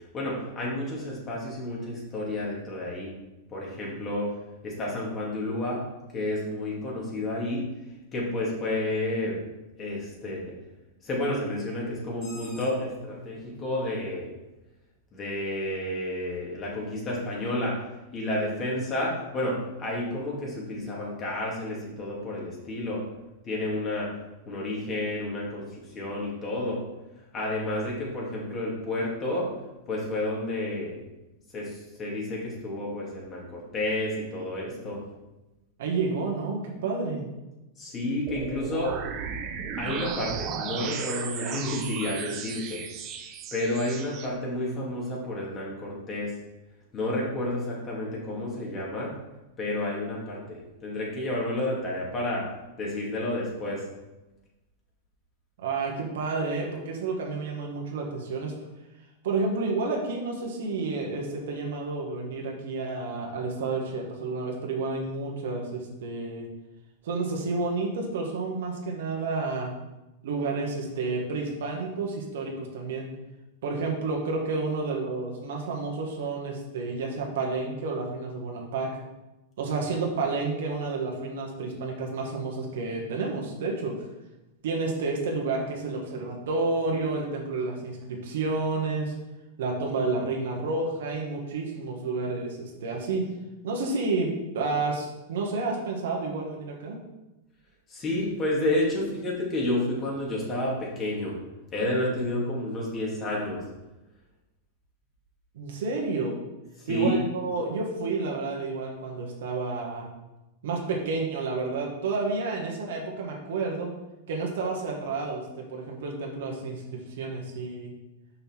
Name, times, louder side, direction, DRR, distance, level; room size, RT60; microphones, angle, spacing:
voice 1, 0.1-3.1 3.5-4.3 4.6-5.8 6.1-7.6 8.1-9.4 9.8-10.5 11.0-14.3 15.1-17.8 18.1-23.0 23.4-24.1 24.5-26.8 27.3-29.5 29.9-31.0 31.5-35.0 37.8-38.9 39.8-42.8 43.5-46.3 46.9-49.1 49.6-52.5 52.8-53.8 97.9-101.3 101.7-103.6 106.8-107.2, left 1 dB, 30° left, -4 dB, 2.4 m, -30 dB
voice 2, 35.8-37.3 55.6-58.5 59.2-66.5 67.0-69.7 70.2-73.1 73.6-79.0 79.6-84.0 84.6-89.1 89.6-93.2 93.6-97.0 105.5-106.4 106.9-110.1 110.6-113.9 114.3-117.9, right 3 dB, 75° right, 0 dB, 1.6 m, -30 dB
sound 1, 38.3-44.3, right 6 dB, 40° right, 0.8 m, -35 dB
5.7 x 5.3 x 4.5 m, 1.0 s
hypercardioid pair, 125°, 0 cm